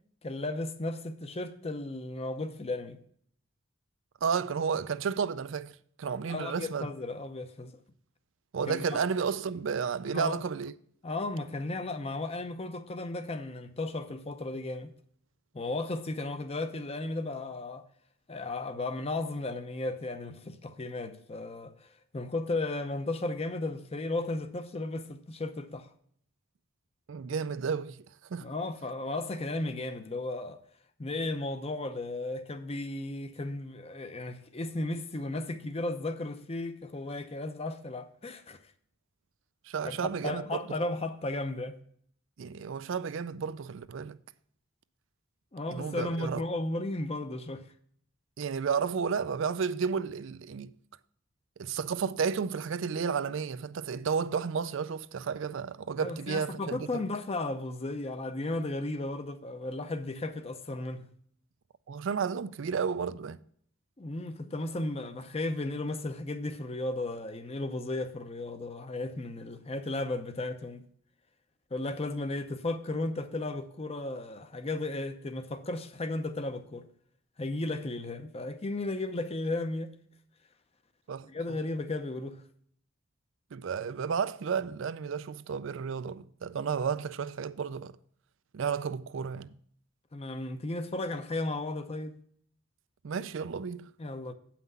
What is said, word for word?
كان لابس نفس التيشيرت الموجود في الانمي. اه كان هو كان شيرت ابيض، انا فاكر كانوا عاملين اه ابيض الرسمه. فازرق، ابيض فازرق. هو ده كان كان انمي اصلا ب- بيبقى ليه علاقه اه بالايه؟ اه ما كان ليه علاقة، ما هو انمي كرة القدم ده كان انتشر في الفترة دي جامد. هو واخد صيت يعني، هو كان دلوقتي الانمي ده بقى بقى من اعظم الانميات يعني في التقييمات. ف من كتر ما انتشر جامد، الفريق الوطني ذات نفسه لبس التيشيرت بتاعه. جامد قوي. اه فهو اصلا كان انمي جامد، اللي هو نقل الموضوع ل- كان بي كان يعني اسم ميسي والناس الكبيرة اتذكرت فيه هو كان ناس بتعرفش تلعب. شع- كان شعب حط جامد برضه حط خ- لهم حطة جامدة. يعني هو شعب جامد برضه، خلي بالك. اه يعني هم بس انا هم بيعرفوا، كانوا مقفرين برضه شوية. يعني بيعرفوا، لا بيعرفوا يخدموا ال... ال... يعني الثقافه بتاعتهم في الحاجات اللي هي العالميه. فانت انت هو انت واحد مصري، اه شفت حاجه اه فوجبت بس هي بيها ثقافتهم فشدتك. داخلة بوذية على ديانات غريبة برضه، فالواحد بيخاف يتأثر منها. وعشان عددهم كبير قوي برضه يعني. امم فانت مثلا بخاف ينقلوا مثلا الحاجات دي في الرياضة، ينقلوا بوذية في الرياضة، حاجات من الحاجات الأبد بتاعتهم. يقول لك لازم ايه تفكر وانت بتلعب الكورة حاجات إيه، ما تفكرش في حاجة وانت بتلعب الكورة، هيجي لك الإلهام. فأكيد مين هيجيب لك الإلهام يعني؟ صح حاجات صح. غريبة كده بيقولوها. بيبقى يبقى ابعت لي بقى الانمي ده، شوف طبيعي الرياضه ده، انا هبعت لك شويه حاجات برضه ليها علاقه بالكوره يعني. تمام، تيجي نتفرج على حاجة مع بعض طيب؟ ماشي، يلا بينا. يلا.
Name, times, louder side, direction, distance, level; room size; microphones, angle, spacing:
voice 1, 0.2-3.0 6.3-7.8 8.7-9.0 10.1-10.4 11.0-14.9 15.5-17.9 18.3-25.9 28.4-30.6 31.0-38.6 40.2-41.8 45.5-47.7 56.0-61.1 64.0-70.9 71.7-76.9 77.4-80.0 81.3-82.4 90.1-92.1 94.0-94.3, left 2 dB, 30° left, 0.6 m, -35 dB
voice 2, 4.2-6.9 8.5-10.7 27.1-28.0 28.3-28.5 39.6-40.6 42.4-44.2 45.7-46.4 48.4-50.7 51.6-57.1 61.9-63.4 81.1-81.3 83.5-88.0 88.5-89.6 93.0-93.9, right 6 dB, 65° right, 0.4 m, -32 dB
8.3 x 5.9 x 5.4 m
head